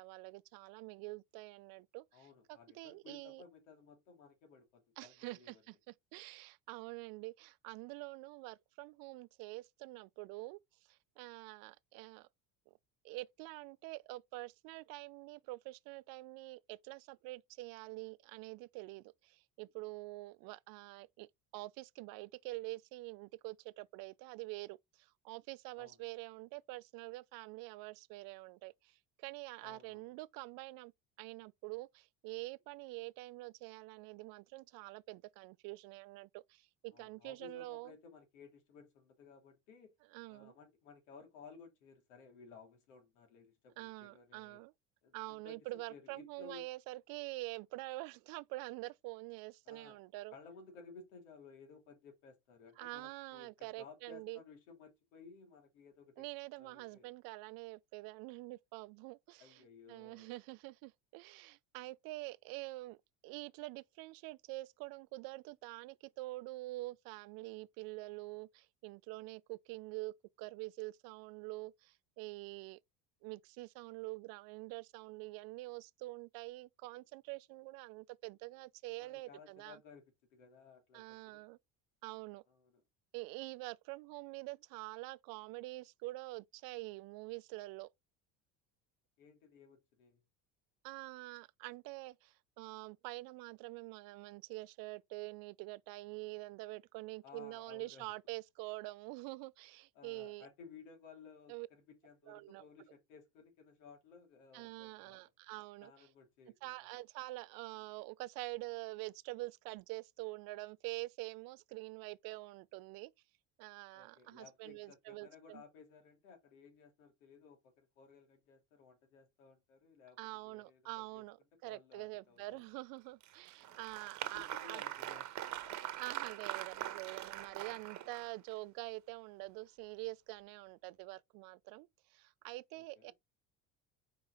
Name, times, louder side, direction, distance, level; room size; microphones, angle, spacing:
voice 1, 0.0-3.4 5.0-10.6 10.9-12.3 13.0-30.9 31.2-37.9 40.1-40.5 43.8-44.7 45.1-50.3 52.8-54.4 56.2-63.0 63.2-72.8 73.2-79.8 80.9-81.6 82.0-82.4 83.1-87.9 90.8-100.5 101.5-101.7 102.3-102.6 104.5-106.1 106.6-113.1 113.6-115.6 120.2-124.8 126.0-133.1, right 21 dB, 65° right, 0.6 m, -46 dB
voice 2, 2.1-5.6 25.8-26.0 29.6-30.1 36.9-39.9 40.3-44.6 45.0-46.6 49.6-50.0 50.3-56.3 56.6-57.1 59.4-60.3 79.0-81.4 82.5-82.8 89.2-90.2 97.2-98.1 99.9-105.2 105.8-106.9 113.9-120.2 120.4-121.2 121.6-122.6 123.6-123.8 124.2-125.8 132.7-133.1, left 5 dB, 90° left, 2.9 m, -58 dB
Applause, 123.2-128.5, right 13 dB, 50° right, 1.1 m, -43 dB
5.7 x 4.7 x 3.7 m
supercardioid pair, 105°, 37 cm